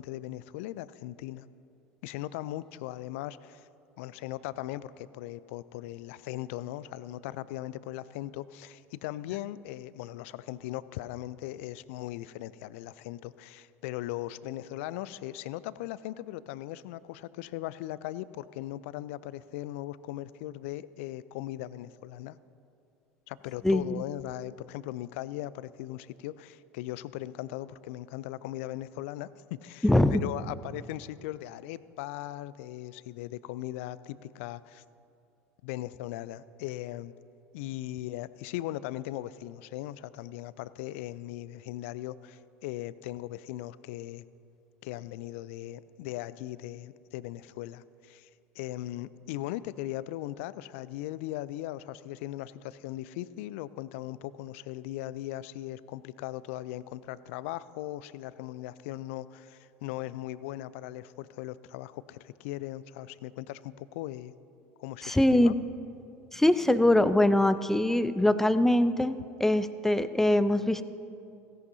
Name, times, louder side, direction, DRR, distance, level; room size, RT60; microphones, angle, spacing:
voice 1, 0.0-1.4 2.0-3.6 4.0-22.4 23.3-34.8 35.6-37.1 37.5-44.2 44.8-48.3 48.6-64.3 64.8-65.5, left 15 dB, 60° left, 17 dB, 0.4 m, -39 dB
voice 2, 23.6-24.0 29.8-30.2 65.0-65.5 66.3-70.8, left 1 dB, 5° left, 13 dB, 0.5 m, -23 dB
16.5 x 16.0 x 2.7 m, 2.5 s
figure-of-eight pair, 75°, 8 cm